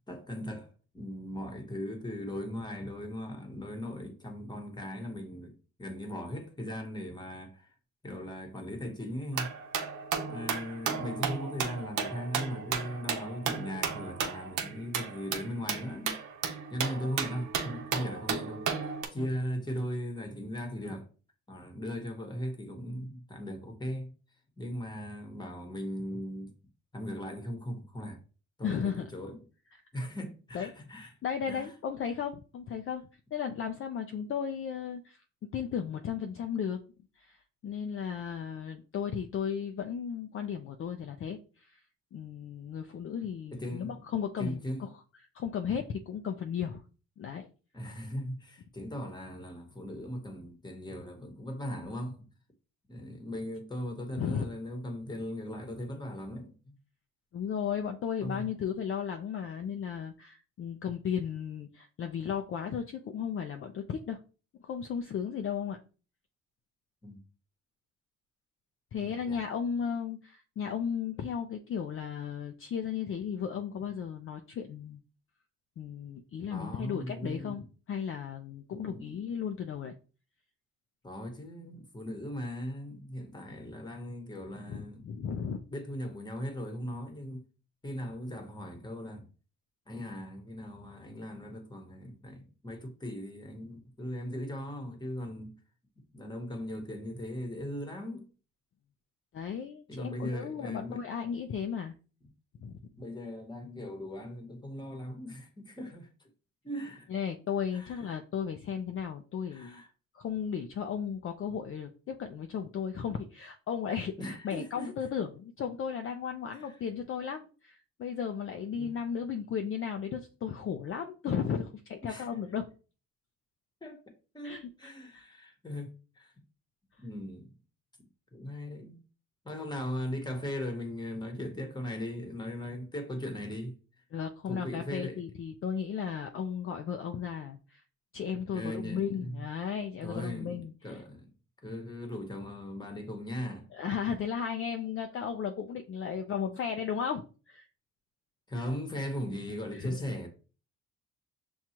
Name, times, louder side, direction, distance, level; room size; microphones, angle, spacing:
voice 1, 0.1-5.5 5.8-7.7 8.0-9.6 10.2-16.2 16.7-21.1 21.5-24.1 24.6-26.5 26.9-28.2 28.6-29.4 29.9-31.1 31.5-31.7 43.5-44.0 44.4-44.9 47.7-52.3 52.9-56.8 58.2-58.5 67.0-67.2 69.0-69.4 76.5-77.6 78.7-79.2 81.0-85.0 85.7-87.5 87.8-89.3 89.9-95.6 96.1-98.3 99.9-101.0 103.0-106.3 106.6-107.1 107.7-108.2 109.5-109.9 114.2-114.9 116.5-116.8 118.8-119.0 122.0-122.3 123.8-124.0 124.3-126.3 127.0-127.5 128.3-129.0 129.4-134.0 134.5-135.2 138.5-139.4 140.0-141.3 141.6-143.7 148.5-150.3, equal, 15° left, 1.1 m, -38 dB
sound 1, 9.3-19.1, right 6 dB, 80° right, 0.7 m, -34 dB
voice 2, 28.6-29.1 30.5-30.7 31.2-33.0 33.3-36.8 37.2-41.8 42.1-44.9 45.3-46.8 47.2-47.5 54.2-54.4 57.3-64.2 64.6-65.8 68.9-75.0 75.8-79.9 84.7-85.6 99.3-102.0 102.6-102.7 107.1-109.8 110.1-122.7 124.4-125.2 134.1-137.8 138.1-140.7 143.7-147.7 148.5-148.7 149.7-150.1, left 7 dB, 45° left, 0.5 m, -35 dB
6.0 x 2.3 x 2.8 m
cardioid pair, 90°, 30 cm